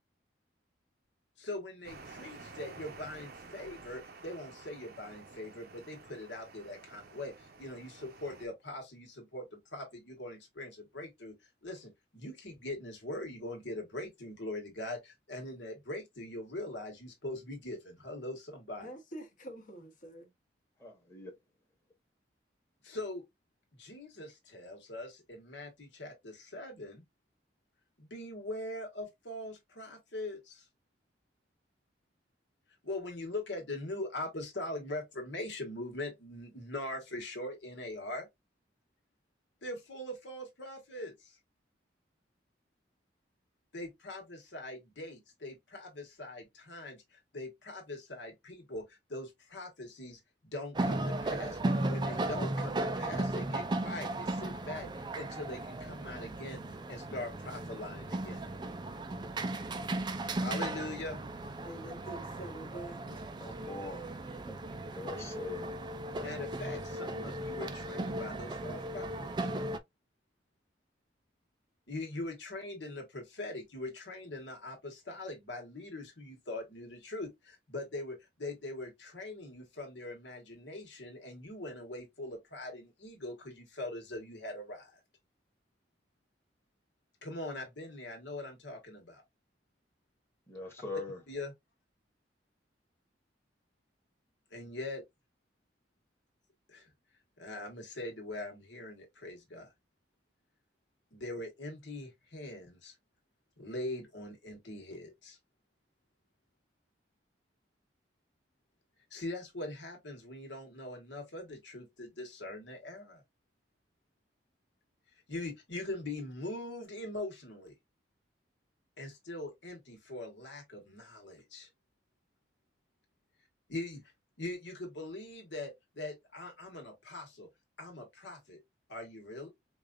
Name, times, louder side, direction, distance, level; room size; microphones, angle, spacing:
voice 1, 1.4-11.3 11.6-18.9 22.8-23.2 23.8-27.0 28.0-30.7 32.8-38.3 39.6-41.4 43.7-50.2 50.5-56.6 56.9-58.4 60.3-61.2 66.1-69.5 71.9-85.0 87.2-89.2 91.3-91.5 94.5-95.0 96.7-96.9 97.4-99.7 101.1-102.9 103.6-105.4 109.1-113.2 115.3-117.7 119.0-121.7 123.7-124.0 124.4-127.5 127.8-128.6 128.9-129.5, left 1 dB, 75° left, 1.4 m, -42 dB
sound 1, 1.8-8.5, right 3 dB, 55° right, 0.7 m, -51 dB
voice 2, 18.8-20.3 61.6-63.3, right 1 dB, 45° left, 1.0 m, -46 dB
voice 3, 20.8-21.3 63.4-64.1 64.9-65.7 90.5-91.2, left 3 dB, 15° left, 1.2 m, -42 dB
sound 2, 50.7-69.8, right 2 dB, 25° right, 0.4 m, -36 dB
4.8 x 2.4 x 2.4 m
head